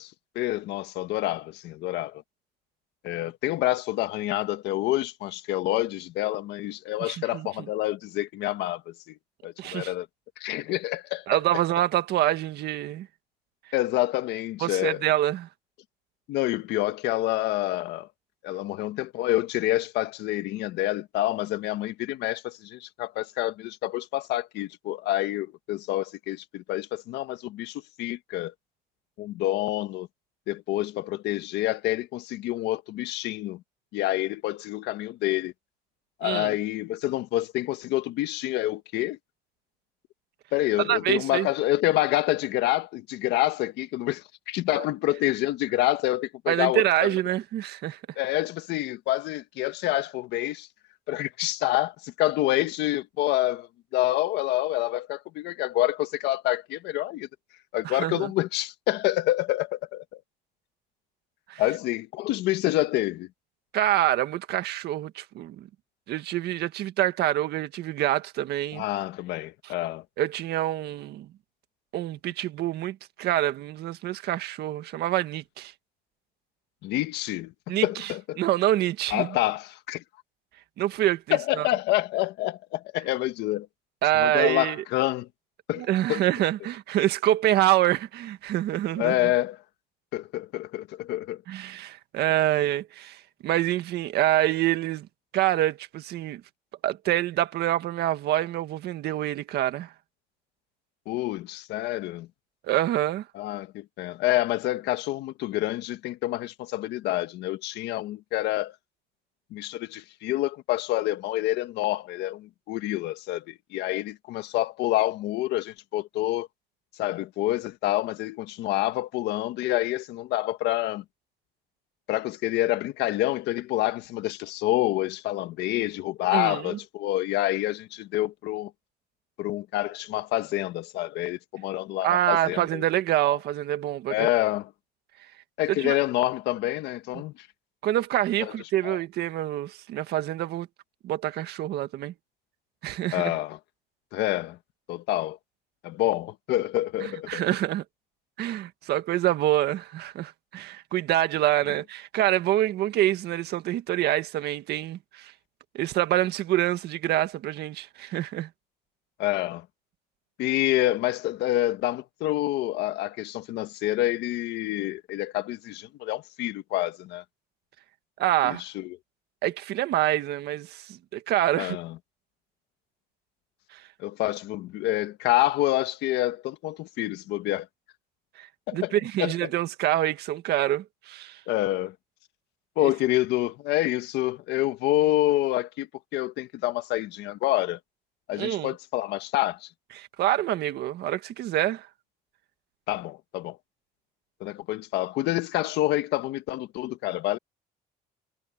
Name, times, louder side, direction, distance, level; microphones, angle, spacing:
voice 1, 0.0-2.2 3.0-9.1 9.4-10.1 10.4-11.2 13.7-15.0 16.3-18.1 18.4-28.5 29.2-30.1 30.5-33.6 33.9-35.5 36.2-39.2 40.5-47.1 48.2-50.7 51.1-57.3 57.7-60.2 61.6-63.3 68.7-70.0 76.8-78.4 79.1-80.0 81.3-83.7 84.1-85.3 85.7-86.2 89.0-89.6 90.1-91.4 101.1-102.3 103.3-108.7 109.5-116.5 117.0-121.0 122.1-128.7 129.4-132.8 133.2-133.3 134.1-134.7 135.6-137.5 138.4-138.5 138.8-139.0 143.1-143.6 144.1-144.6 144.9-145.4 145.8-147.5 159.2-159.6 160.4-167.2 168.4-168.9 171.6-172.0 174.0-177.7 178.7-178.9 179.2-179.5 181.5-181.9 182.8-187.8 188.3-189.7 192.9-193.6 194.4-197.4, left 16 dB, 85° left, 1.6 m, -27 dB
voice 2, 7.0-7.5 9.6-9.9 11.3-13.1 14.6-15.5 36.2-36.5 40.8-41.5 46.5-48.0 57.8-58.3 61.5-61.6 63.7-65.7 66.1-68.8 69.6-69.7 70.2-71.3 71.9-75.7 77.7-78.1 78.4-79.3 80.8-81.7 84.0-84.8 85.8-89.3 91.5-95.1 95.3-96.4 96.8-99.9 102.6-103.3 126.3-126.8 132.0-134.1 135.8-136.0 137.1-137.2 137.8-140.7 141.0-142.1 142.8-143.3 147.3-147.8 148.4-155.3 155.7-158.5 168.2-168.6 169.4-171.8 173.7-173.8 178.4-181.4 182.8-182.9 188.4-188.7 190.0-191.9, right 13 dB, 75° right, 1.8 m, -26 dB
cardioid pair, 110°, 17 cm